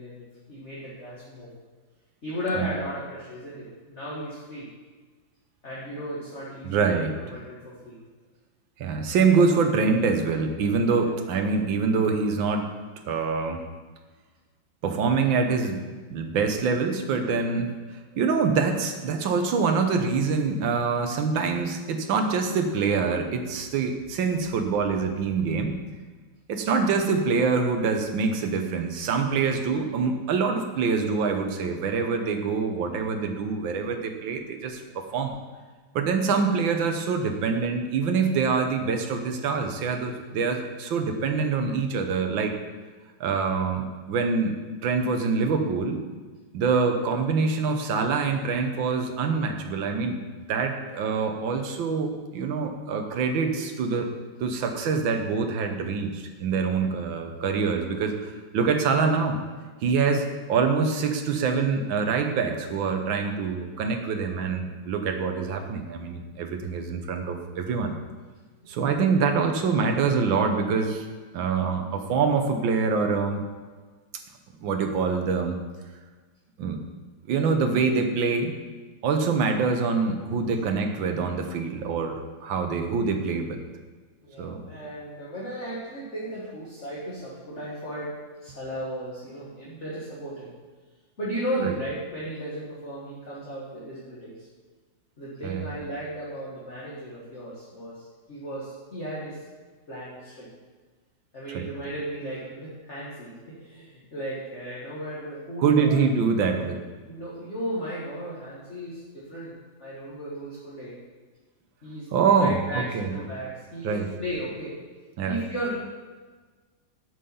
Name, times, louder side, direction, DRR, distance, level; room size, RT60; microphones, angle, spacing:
voice 1, 0.0-1.5 2.2-4.7 5.6-6.8 7.3-8.0 11.0-11.2 84.2-88.1 88.4-90.5 91.2-94.5 95.2-99.4 99.9-100.5 101.3-106.0 107.0-109.5 109.8-111.0 111.8-114.8 115.2-115.7, right 1 dB, 40° left, -8 dB, 1.9 m, -35 dB
voice 2, 6.6-7.2 8.8-12.7 13.1-13.6 14.8-15.8 16.1-17.7 18.2-25.8 26.5-34.8 35.1-35.3 35.9-42.5 43.2-44.6 44.8-46.0 46.5-50.2 50.5-54.1 54.4-59.4 59.8-68.0 68.7-71.0 71.3-73.4 74.6-75.6 76.6-76.8 77.3-78.5 79.0-83.6 84.4-84.6 91.6-91.7 95.4-95.6 101.5-101.7 105.6-106.8 112.1-113.2 113.8-114.1 115.2-115.4, right 5 dB, 90° right, 5 dB, 1.7 m, -25 dB
8.2 x 5.7 x 6.9 m, 1.4 s
omnidirectional pair, 2.1 m